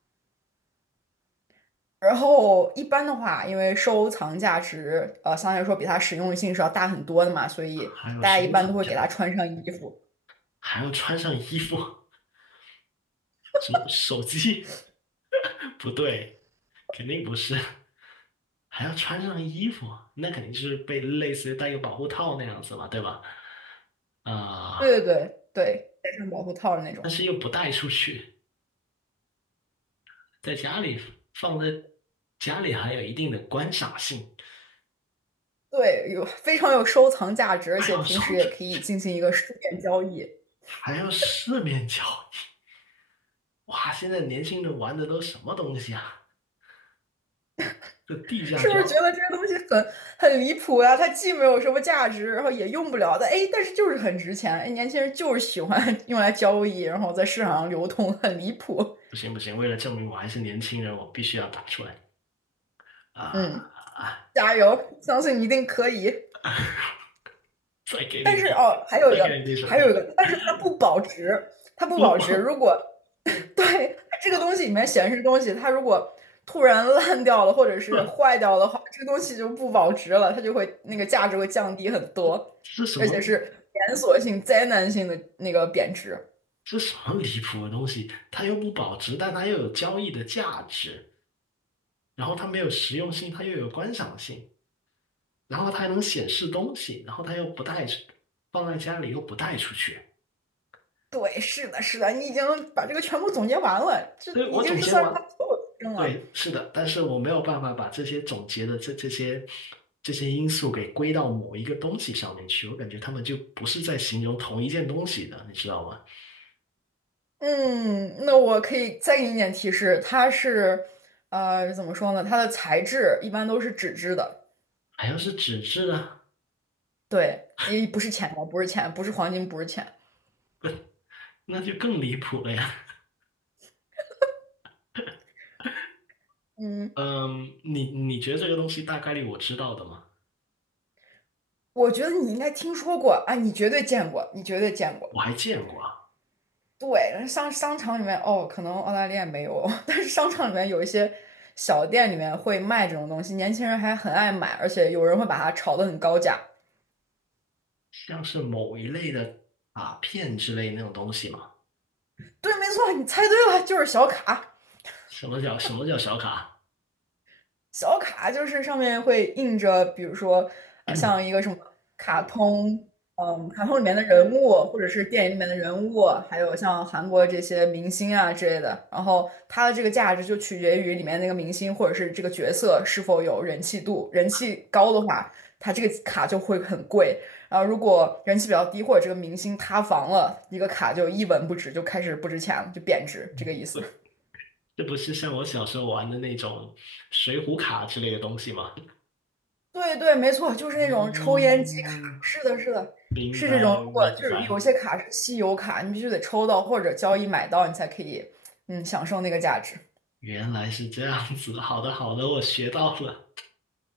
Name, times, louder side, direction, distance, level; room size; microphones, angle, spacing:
voice 1, 2.0-7.9 8.2-9.9 13.5-13.9 24.8-25.3 25.6-27.0 35.7-40.3 40.7-40.8 41.2-41.3 47.6-47.9 48.4-58.9 63.3-63.6 64.4-66.2 68.2-69.3 69.7-71.5 71.8-72.8 73.3-76.1 76.5-82.4 83.0-83.4 83.7-86.2 101.1-105.1 105.4-106.1 117.4-120.8 121.3-124.3 127.1-127.4 127.7-129.9 134.2-134.3 136.6-136.9 141.8-145.1 146.8-156.4 162.4-164.4 164.8-165.0 167.7-171.6 172.0-172.8 173.2-185.3 185.6-193.9 199.7-202.9 203.3-208.2 208.7-209.8, right 2 dB, 15° right, 0.7 m, -23 dB
voice 2, 7.8-8.9 10.6-11.9 12.6-12.8 13.6-14.6 15.3-16.3 16.9-17.7 18.0-18.2 18.7-23.8 24.3-24.9 27.0-28.3 30.4-31.7 32.4-34.7 37.8-38.8 40.7-42.8 43.7-46.2 46.7-46.8 48.1-48.9 59.1-61.9 62.9-64.2 66.4-67.1 67.9-68.6 69.1-69.9 70.2-70.5 72.0-72.4 73.3-73.4 74.3-74.4 77.9-78.0 82.6-83.3 86.7-91.0 92.2-94.4 95.5-98.0 98.5-100.0 104.3-105.2 106.0-109.7 110.0-116.5 125.0-126.2 127.6-127.7 130.6-130.8 131.1-133.0 134.9-135.0 135.6-135.9 137.0-140.0 145.1-146.0 157.9-159.3 159.8-161.5 165.1-166.5 170.9-171.1 193.3-193.5 194.8-198.7 200.8-202.2 203.1-204.5 210.2-213.4, left 2 dB, 75° left, 2.0 m, -29 dB
9.3 x 4.5 x 6.0 m
head